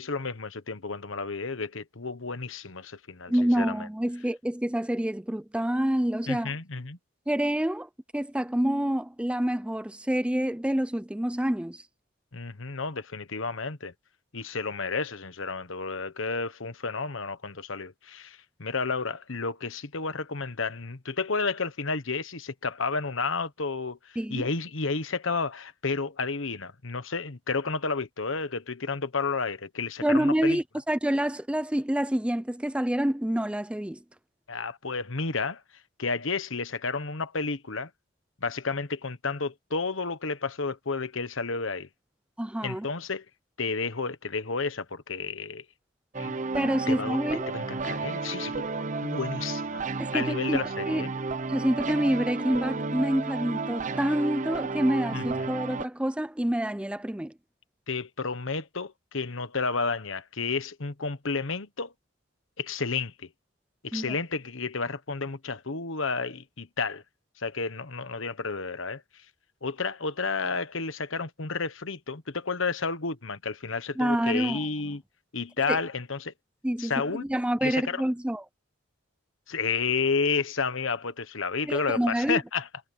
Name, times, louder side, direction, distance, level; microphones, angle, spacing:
voice 1, 0.0-3.8 6.3-7.0 12.3-13.9 14.3-30.6 34.5-35.6 36.0-37.9 38.4-41.9 42.6-43.2 43.6-45.6 46.2-46.4 46.9-47.2 47.5-48.7 49.0-49.8 50.1-51.1 55.1-55.5 57.9-61.9 62.6-63.1 63.8-67.0 67.4-69.0 69.6-75.0 75.3-76.3 76.8-77.2 77.6-78.0 79.5-82.7, left 4 dB, 70° left, 1.3 m, -31 dB
voice 2, 3.3-6.5 7.3-11.8 24.2-24.5 30.0-34.0 42.4-42.9 46.5-47.4 50.0-50.6 50.9-51.0 51.5-57.3 63.9-64.2 74.0-74.7 75.7-75.8 76.6-76.9 77.2-78.4 81.6-82.4, right 1 dB, 5° right, 0.4 m, -27 dB
sound 1, 46.1-55.9, right 3 dB, 40° right, 0.8 m, -32 dB
head